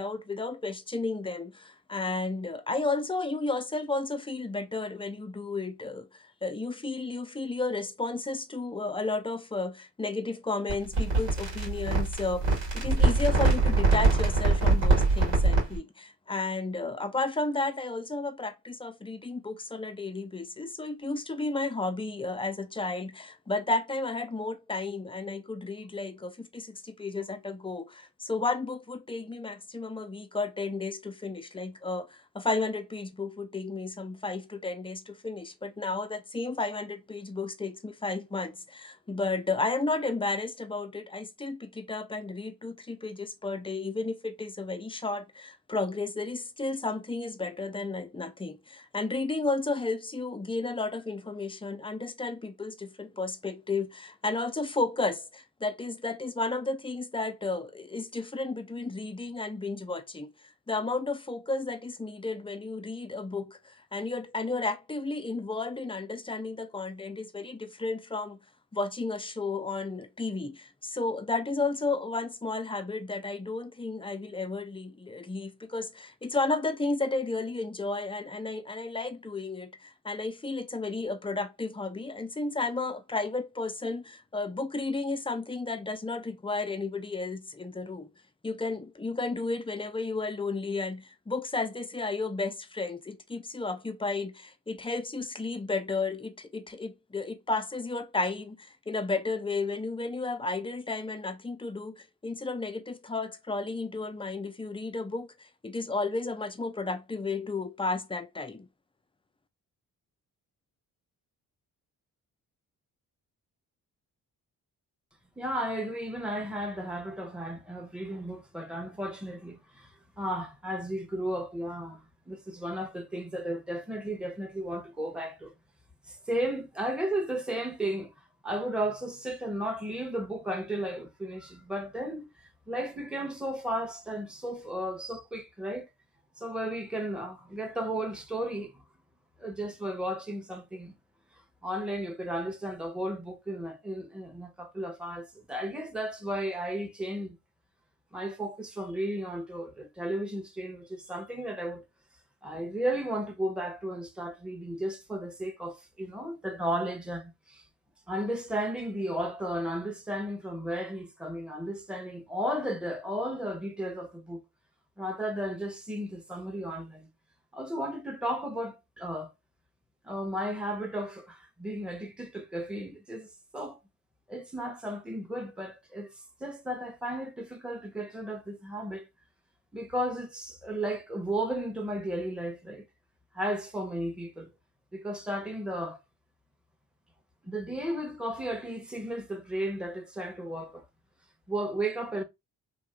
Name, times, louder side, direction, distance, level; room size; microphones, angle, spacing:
voice 1, 0.0-60.3 60.7-68.4 68.7-88.1 88.4-108.7, left 3 dB, 15° left, 0.5 m, -33 dB
sound 1, 10.7-15.8, right 3 dB, 80° right, 1.6 m, -23 dB
voice 2, 115.4-125.5 126.1-128.1 128.4-132.3 132.7-135.9 136.4-138.8 139.4-141.0 141.6-147.4 148.1-151.9 152.4-157.6 158.1-164.4 165.0-167.1 167.5-169.3 170.0-173.8 174.3-176.1 176.4-179.1 179.7-182.9 183.3-184.5 184.9-186.0 187.4-190.9 191.5-192.2, right 1 dB, ahead, 0.9 m, -34 dB
3.0 x 2.5 x 2.3 m
supercardioid pair, 50°, 40 cm